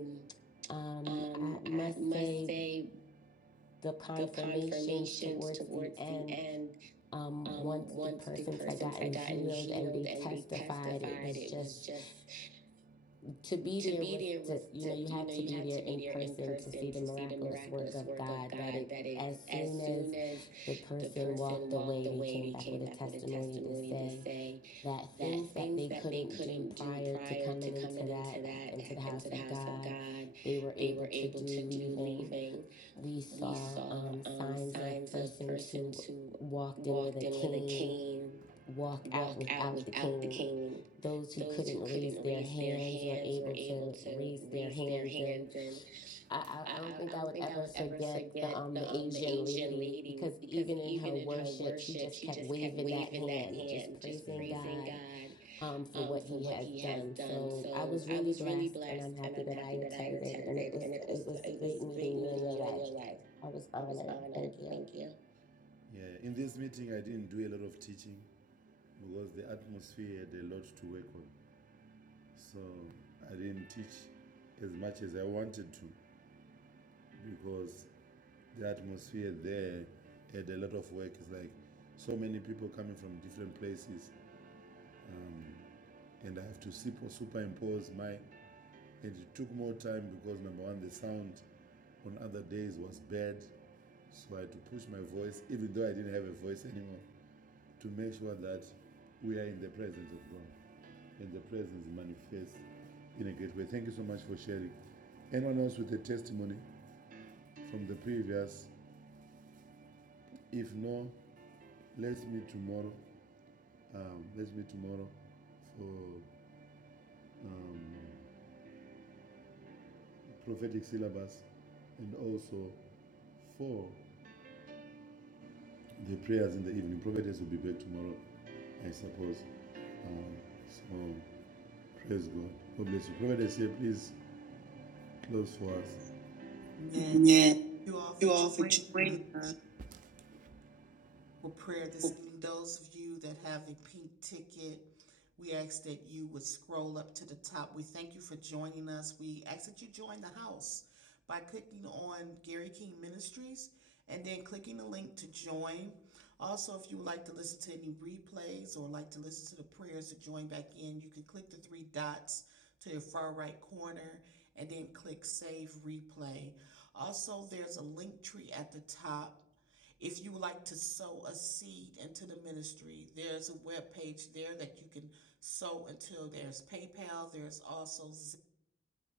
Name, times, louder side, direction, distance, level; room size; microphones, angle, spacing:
voice 1, 0.0-0.7 1.0-3.8 4.2-7.1 7.4-24.9 25.2-36.4 36.8-41.0 41.4-46.3 46.7-137.9 138.2-141.4 142.0-142.1, right 4 dB, 45° right, 0.4 m, -41 dB
voice 2, 0.7-2.5 3.8-6.4 7.1-12.1 13.2-14.2 14.5-18.9 19.1-24.3 24.8-32.3 33.0-36.0 36.4-38.0 38.7-40.5 41.0-45.9 46.3-55.3 55.6-62.8 63.4-64.8, left 2 dB, 25° left, 0.5 m, -41 dB
voice 3, 136.8-137.2 137.9-138.2 138.6-138.7 139.0-139.2 141.4-169.3 169.7-178.4, right 3 dB, 90° right, 0.9 m, -44 dB
21.0 x 9.1 x 2.7 m
head